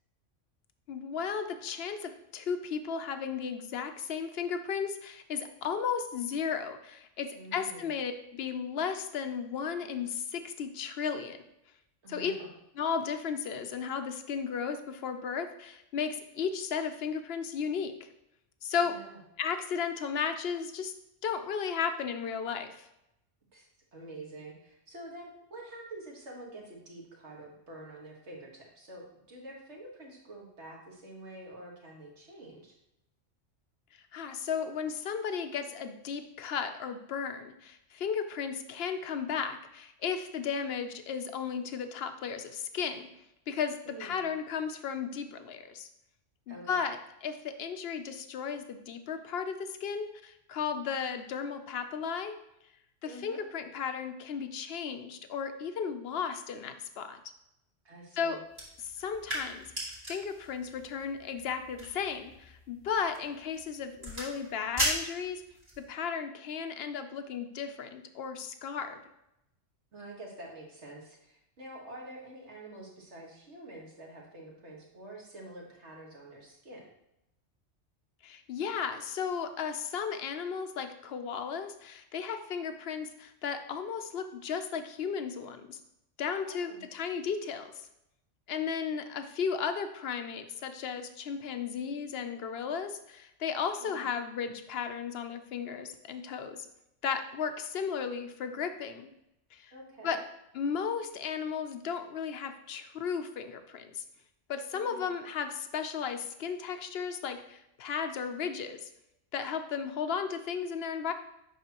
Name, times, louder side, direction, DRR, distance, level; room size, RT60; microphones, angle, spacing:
voice 1, 0.9-11.4 12.1-12.4 12.8-18.1 18.6-19.0 19.4-20.9 21.2-22.9 34.1-43.1 43.5-45.9 46.5-52.4 53.0-57.2 58.1-58.4 58.8-65.4 65.8-69.0 78.2-85.8 86.2-87.7 88.5-96.7 97.0-99.1 99.5-99.7 100.0-100.2 100.5-104.0 104.5-108.9 109.3-111.1, left 6 dB, 60° left, 8 dB, 0.8 m, -35 dB
voice 2, 7.3-7.9 12.0-12.5 18.8-19.2 23.5-32.7 43.8-44.3 46.5-46.8 53.0-53.4 57.8-58.4 69.9-76.9 86.5-86.8 93.8-94.1 99.7-100.2 104.9-105.1, right 1 dB, 65° right, -2 dB, 1.8 m, -47 dB
sound 1, 58.5-65.8, equal, 40° right, 2.6 m, -38 dB
8.2 x 5.7 x 2.9 m, 0.84 s
omnidirectional pair, 1.3 m